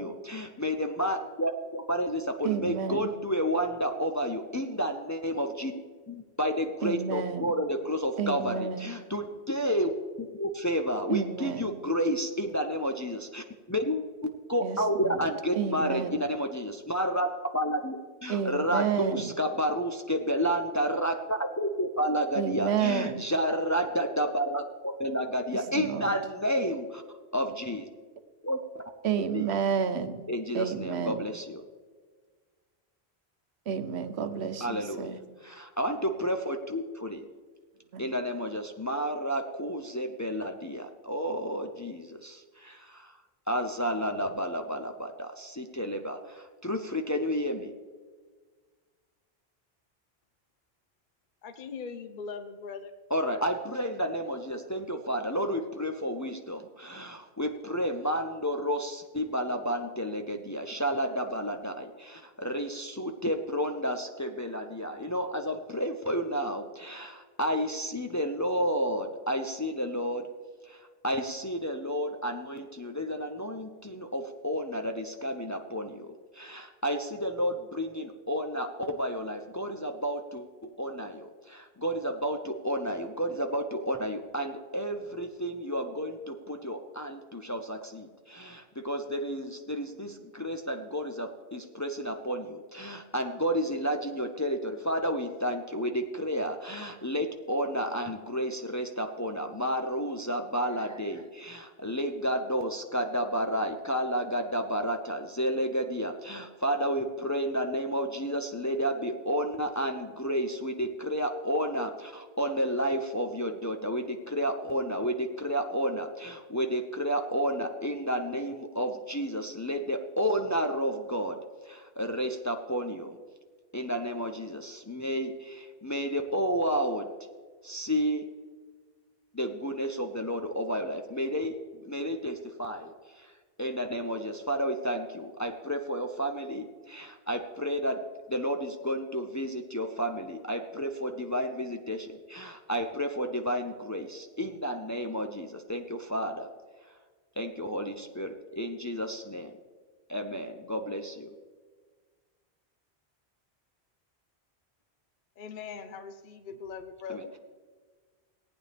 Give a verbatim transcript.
you. May the man marriage disappoint. May God do a wonder over you in the name of Jesus. By the grace Amen. Of God on the cross of Amen. Calvary. Today, favor. We Amen. Give you grace in the name of Jesus. May you go yes. out and get Amen. Married in the name of Jesus. In the name of Jesus. Amen. In Jesus' Amen. Name, God bless you. Amen. God bless you. Hallelujah. Sir. I want to pray for two people in the name of Jesus. Marakuze beladia. Oh, Jesus. Azalala balabalabada. Siteleba. Truth free, can you hear me? I can hear you, beloved brother. All right. I pray in the name of Jesus. Thank you, Father. Lord, we pray for wisdom. We pray Mando Rosti Balabante Legedia. Shalada Baladai. Risute Brondas Kebeladia. You know, as I'm praying for you now, I see the Lord. I see the Lord. I see the Lord anointing you. There's an anointing of honor that is coming upon you. I see the Lord bringing honor over your life. God is about to honor you. God is about to honor you. God is about to honor you. And everything you are going to put your hand to shall succeed. Because there is there is this grace that God is, uh, is pressing upon you. And God is enlarging your territory. Father, we thank you. We declare, let honor and grace rest upon her. Maruza balade. Legados kadabarai. Kalagadabarata. Zelegadia. Father, we pray in the name of Jesus. Let there be honor and grace. We declare honor on the life of your daughter. We declare honor. We declare honor. We declare honor in the name of Jesus. Let the honor of God rest upon you in the name of Jesus. May, may the whole world see the goodness of the Lord over your life. May they, may they testify in the name of Jesus. Father, we thank you. I pray for your family. I pray that the Lord is going to visit your family. I pray for divine visitation. I pray for divine grace in the name of Jesus. Thank you, Father. Thank you, Holy Spirit. In Jesus' name, amen. God bless you. Amen. I receive it, beloved brother. Amen.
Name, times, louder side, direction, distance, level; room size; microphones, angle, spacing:
voice 1, 0.0-5.7 6.1-17.3 17.5-24.6 25.0-27.0 27.3-27.9 28.4-28.8 29.3-29.5 30.3-31.6 34.6-37.3 38.0-43.1 43.5-47.8 53.1-70.3 70.7-123.2 123.7-127.1 127.6-128.2 129.3-131.6 131.8-133.3 133.6-138.0 138.3-146.5 147.4-149.6 150.1-151.3 157.1-157.2, equal, 25° left, 0.4 m, -31 dB
voice 2, 2.4-3.1 6.8-7.5 8.2-8.9 11.1-11.7 14.6-15.3 15.6-16.2 18.3-19.4 22.3-23.3 25.7-26.1 29.0-30.3 30.5-31.3 33.7-35.2 37.9-38.1, right 7 dB, 85° right, 1.0 m, -31 dB
voice 3, 51.4-52.9 155.4-157.4, left 5 dB, 55° left, 0.9 m, -40 dB
18.0 x 9.1 x 3.3 m
omnidirectional pair, 1.1 m